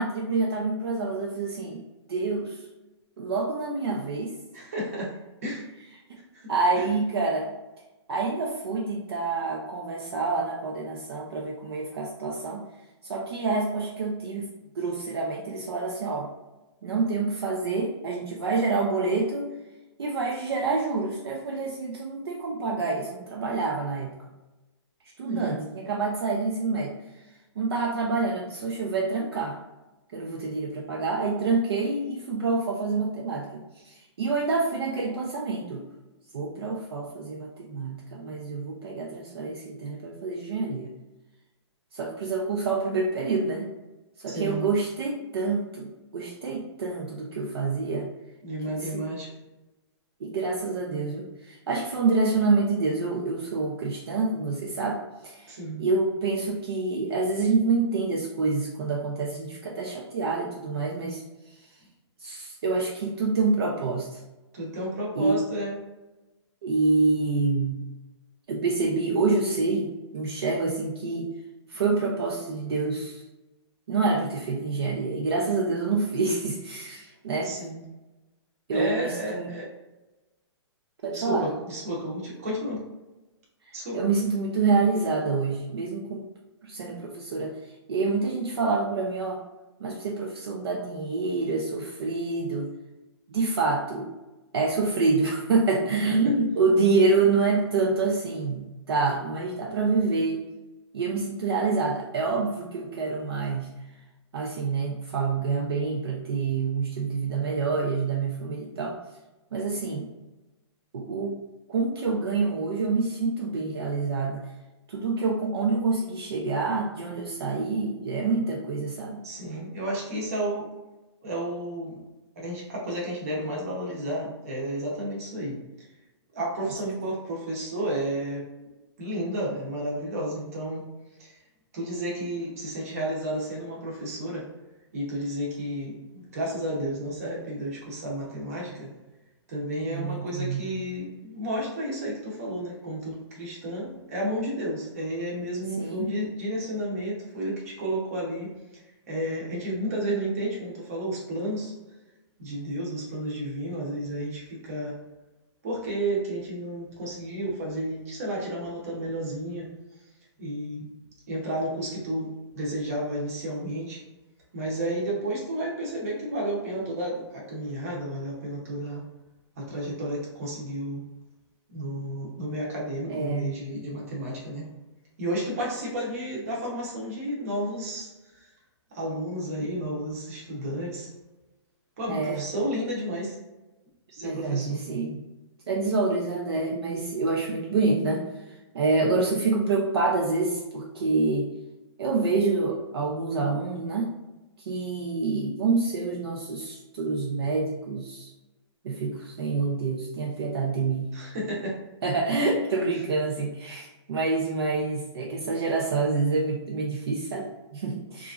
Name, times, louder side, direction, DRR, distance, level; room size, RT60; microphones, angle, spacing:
voice 1, 0.0-1.8 2.1-2.6 3.2-4.3 6.5-7.5 8.1-12.7 13.0-14.5 14.8-16.3 16.8-19.5 20.0-24.1 25.2-26.9 27.6-29.6 30.1-35.8 36.3-40.9 41.9-43.7 44.2-48.1 48.7-49.2 50.2-55.5 55.8-61.2 61.6-61.7 62.2-64.2 65.2-65.3 66.6-67.8 68.5-71.3 71.7-73.2 73.9-77.5 78.7-79.5 81.0-81.5 83.7-86.2 86.6-87.6 87.9-89.4 89.8-92.7 93.3-94.1 94.5-100.4 100.9-103.7 104.3-109.0 109.5-110.1 110.9-111.4 111.7-114.5 114.9-119.2 139.8-140.6 145.8-146.1 173.1-173.5 182.1-182.4 184.2-185.2 185.7-188.3 188.7-191.5 192.0-194.1 194.6-198.3 198.8-201.1 202.0-208.3, right 3 dB, 60° right, -2 dB, 0.4 m, -27 dB
voice 2, 4.5-5.1 5.4-5.6 6.3-6.5 6.7-6.8 25.3-25.7 44.3-44.7 48.4-49.3 55.5-55.8 64.5-65.8 77.4-77.8 78.7-79.7 81.1-82.8 83.7-84.0 119.2-120.7 121.2-122.0 122.4-125.6 126.3-128.5 129.0-130.8 131.2-131.3 131.7-134.5 134.9-138.9 139.5-148.5 149.1-151.7 152.4-154.9 155.6-159.7 160.4-160.9 161.3-164.0 164.5-169.0 169.6-171.0 171.7-174.6 175.2-178.1 178.9-181.1 182.0-183.4 184.1-184.8 201.1-201.8, right 1 dB, 30° right, -3 dB, 0.7 m, -32 dB
2.9 x 2.4 x 2.4 m, 1.1 s
hypercardioid pair, 180°, 15 cm